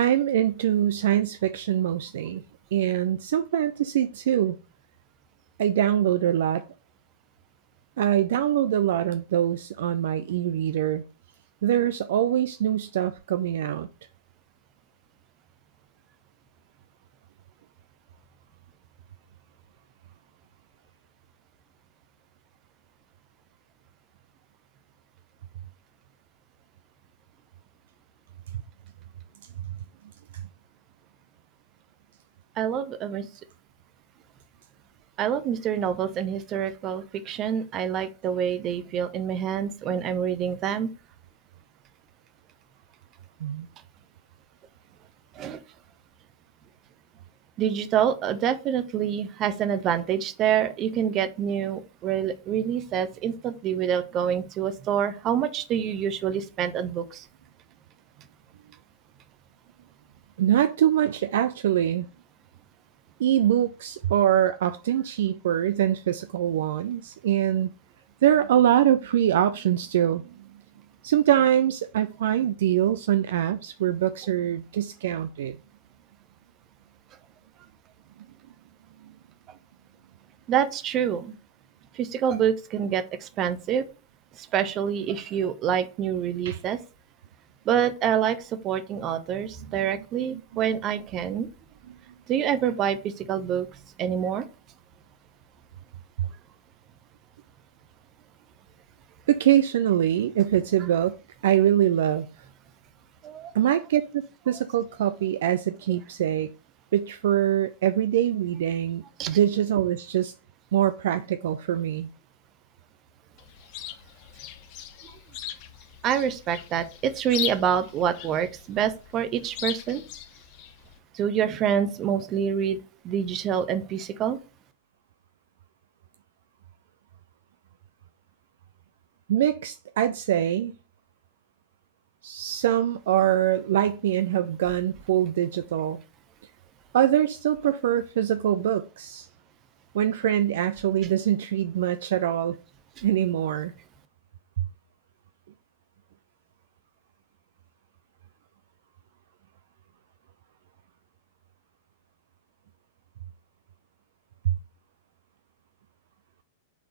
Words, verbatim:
I'm into science fiction mostly, and some fantasy too. I download a lot. I download a lot of those on my e-reader. There's always new stuff coming out. I love a mys- I love mystery novels and historical fiction. I like the way they feel in my hands when I'm reading them. Digital uh, definitely has an advantage there. You can get new re- releases instantly without going to a store. How much do you usually spend on books? Not too much, actually. Ebooks are often cheaper than physical ones, and there are a lot of free options too. Sometimes I find deals on apps where books are discounted. That's true. Physical books can get expensive, especially if you like new releases, but I like supporting authors directly when I can. Do you ever buy physical books anymore? Occasionally, if it's a book I really love, I might get the physical copy as a keepsake, but for everyday reading, digital is just more practical for me. I respect that. It's really about what works best for each person. Do your friends mostly read digital and physical? Mixed, I'd say. Some are like me and have gone full digital. Others still prefer physical books. One friend actually doesn't read much at all anymore.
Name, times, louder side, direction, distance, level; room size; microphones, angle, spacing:
voice 1, 0.0-2.4 2.7-4.6 5.6-6.7 8.0-11.0 11.6-13.9 30.3-30.4 43.4-43.7 60.4-62.1 63.2-67.7 68.2-70.5 71.0-75.6 86.5-86.6 90.3-90.4 96.2-96.3 99.3-101.2 101.4-102.3 103.5-106.5 106.9-110.3 110.7-112.1 129.3-130.7 132.2-136.0 136.9-139.3 139.9-142.6 143.0-143.7 154.4-154.5, right 11 dB, 55° right, 0.3 m, -23 dB
voice 2, 32.6-33.3 35.2-40.9 45.3-45.6 47.6-57.3 80.5-81.4 81.9-83.8 84.4-86.8 87.6-91.5 92.3-94.5 103.2-103.5 109.2-109.4 115.0-115.2 116.0-120.0 121.1-122.8 123.0-124.4, right 9 dB, 30° right, 0.8 m, -26 dB
Chirp tweet, 113.4-121.0, left 10 dB, 45° left, 0.6 m, -38 dB
4.8 x 3.8 x 5.2 m
figure-of-eight pair, 95°, 0 cm